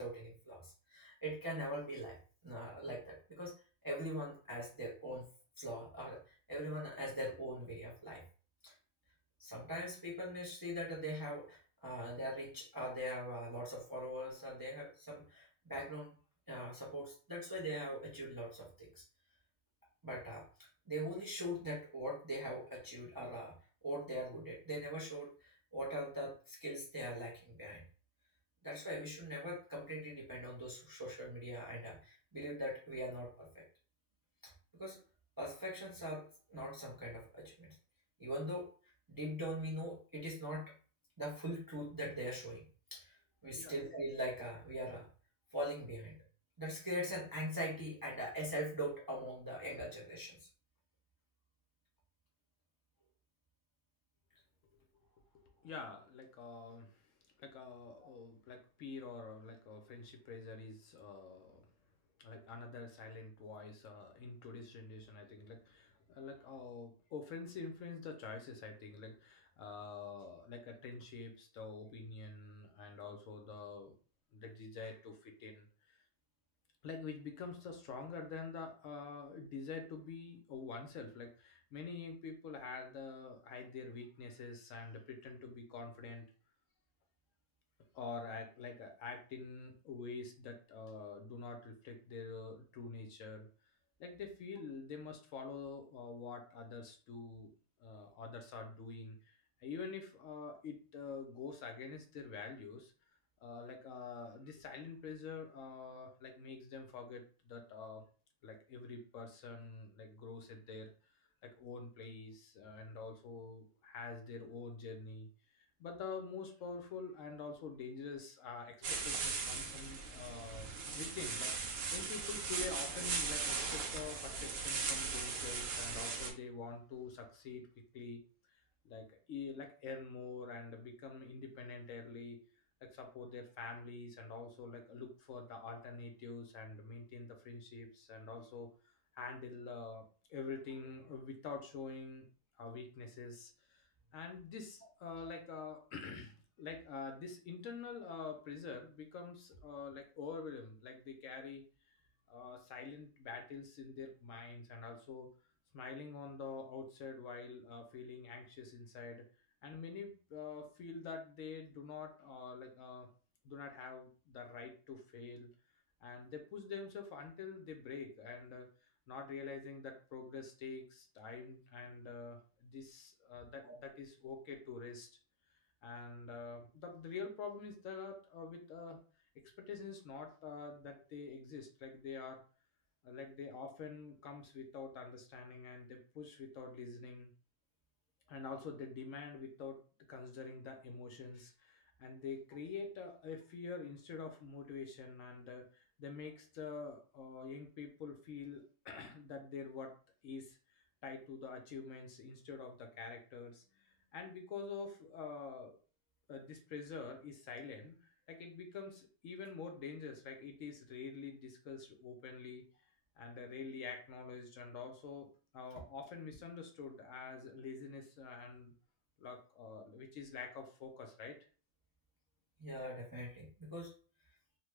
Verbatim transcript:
without any flaws. It can never be like uh, like that because everyone has their own flaw or everyone has their own way of life. Sometimes people may see that they have uh, they are rich or they have uh, lots of followers or they have some background uh, supports. That's why they have achieved lots of things. But uh, they only showed that what they have achieved or uh, what they are good at. They never showed what are the skills they are lacking behind. That's why we should never completely depend on those social media and uh, believe that we are not perfect. Because perfections are not some kind of achievements. Even though deep down we know it is not the full truth that they are showing, we still Yes. feel like uh, we are uh, falling behind. That creates an anxiety and uh, a self doubt among the younger generations. Yeah, like uh like uh, uh like peer or like uh, friendship pressure is uh like another silent voice uh, in today's generation, I think. Like uh, like uh oh, friends influence the choices, I think. Like uh like attention shapes the opinion and also the the desire to fit in, like which becomes the stronger than the uh, desire to be uh, oneself. Like many young people had the hide their weaknesses and pretend to be confident or act like uh, act in ways that uh, do not reflect their uh, true nature. Like they feel they must follow uh, what others do uh, others are doing, even if uh, it uh, goes against their values. Uh, like uh, this silent pressure uh, like makes them forget that uh, like every person like grows at their like own place and also has their own journey. But the most powerful and also dangerous uh, expectations come from uh, within. Like when people today often like expect the perfection from themselves and also they want to succeed quickly, like e- like earn more and become independent early, like support their families and also like look for the alternatives and maintain the friendships and also handle uh, everything without showing uh, weaknesses. And this uh, like uh, like uh, this internal uh, pressure becomes uh, like overwhelmed. Like they carry uh, silent battles in their minds and also smiling on the outside while uh, feeling anxious inside. And many uh, feel that they do not uh, like uh, do not have the right to fail, and they push themselves until they break, and uh, not realizing that progress takes time, and uh, this uh, that that is okay to rest. And uh, the, the real problem is that uh, with uh, expectations not uh, that they exist, like they are uh, like they often comes without understanding and they push without listening, and also they demand without considering the emotions, and they create a, a fear instead of motivation, and uh, they makes the uh, young people feel that their worth is tied to the achievements instead of the characters. And because of uh, uh, this pressure is silent, like it becomes even more dangerous. Like it is rarely discussed openly and uh, rarely acknowledged and also uh, often misunderstood as laziness and like uh, which is lack of focus, right? Yeah, definitely. Because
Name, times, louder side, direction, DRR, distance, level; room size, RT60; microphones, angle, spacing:
voice 1, 0.0-2.2 2.4-3.5 3.8-5.2 5.6-8.2 8.6-8.7 9.4-16.2 16.5-19.0 20.0-20.5 20.9-23.6 23.8-27.8 28.6-33.6 34.4-35.0 35.4-37.7 38.2-38.7 39.1-40.7 41.2-43.2 43.4-45.1 45.5-46.2 46.6-50.5 173.6-173.7 222.6-223.9, equal, 25° right, -4 dB, 0.5 m, -42 dB
voice 2, 55.6-57.0 57.4-61.7 62.2-74.0 74.3-76.0 76.8-86.2 87.9-93.5 94.0-97.5 97.8-102.9 103.4-108.0 108.4-110.9 111.4-115.3 115.8-127.7 127.9-128.2 128.8-132.4 132.8-142.3 142.6-143.9 144.1-151.6 152.3-155.3 155.7-159.2 159.6-163.1 163.4-165.5 166.0-168.7 169.1-175.1 175.8-179.0 179.6-182.4 183.0-187.3 188.3-189.8 190.1-199.9 200.2-205.8 206.3-212.6 213.2-215.3 215.5-218.7 219.2-221.4, left 4 dB, 75° left, 5 dB, 1.0 m, -47 dB
sound 1, 118.8-126.3, right 4 dB, 85° right, 1.1 m, -38 dB
2.8 x 2.2 x 3.1 m, 0.38 s
omnidirectional pair, 1.4 m